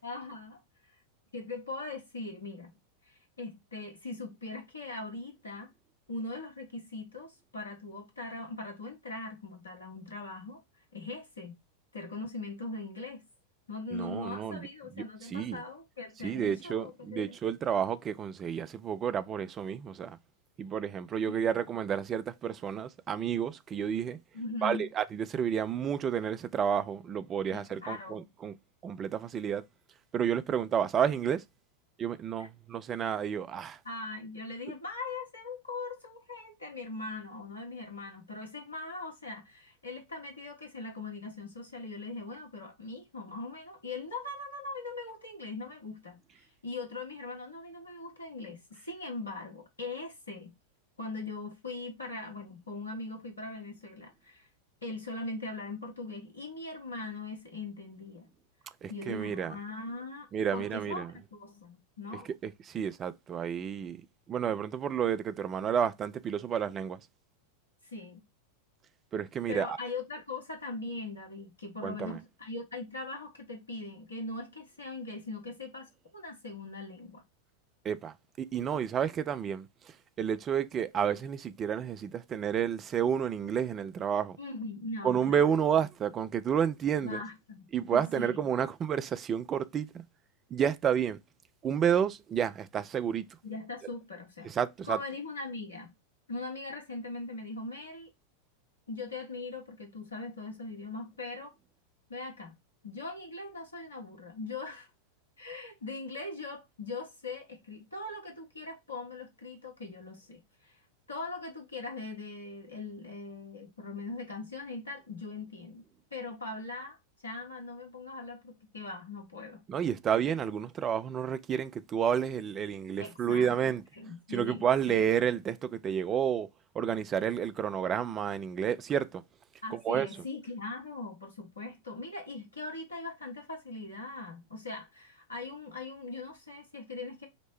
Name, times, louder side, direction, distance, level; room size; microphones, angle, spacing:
voice 1, 0.0-0.6 1.3-2.7 3.1-5.7 6.1-10.6 10.9-11.6 11.9-13.2 13.7-17.3 21.3-21.4 24.3-24.9 27.5-28.3 32.4-32.5 33.8-50.6 51.0-54.5 54.8-58.3 58.9-62.3 67.8-68.2 69.5-77.2 84.4-85.4 87.0-87.6 87.9-88.4 93.4-94.5 94.9-95.9 96.3-98.1 98.9-101.5 102.1-102.6 102.8-104.9 105.4-110.8 111.1-117.0 117.2-119.6 123.0-125.0 129.6-137.3, left 3 dB, 80° left, 1.4 m, -41 dB
voice 2, 13.9-14.7 15.0-15.1 15.3-15.6 16.2-20.2 20.6-24.2 24.6-28.5 28.8-29.6 30.1-31.4 32.0-33.8 58.8-59.5 60.3-61.1 62.1-64.0 64.3-67.0 69.1-69.8 71.8-72.2 77.8-79.7 80.2-84.4 85.0-87.2 87.7-90.0 90.5-91.2 91.6-93.3 94.4-95.0 119.7-123.8 124.3-126.5 126.7-129.2 129.7-130.1, right 8 dB, 25° right, 0.4 m, -30 dB
5.1 x 2.1 x 4.6 m
figure-of-eight pair, 90°, 0 cm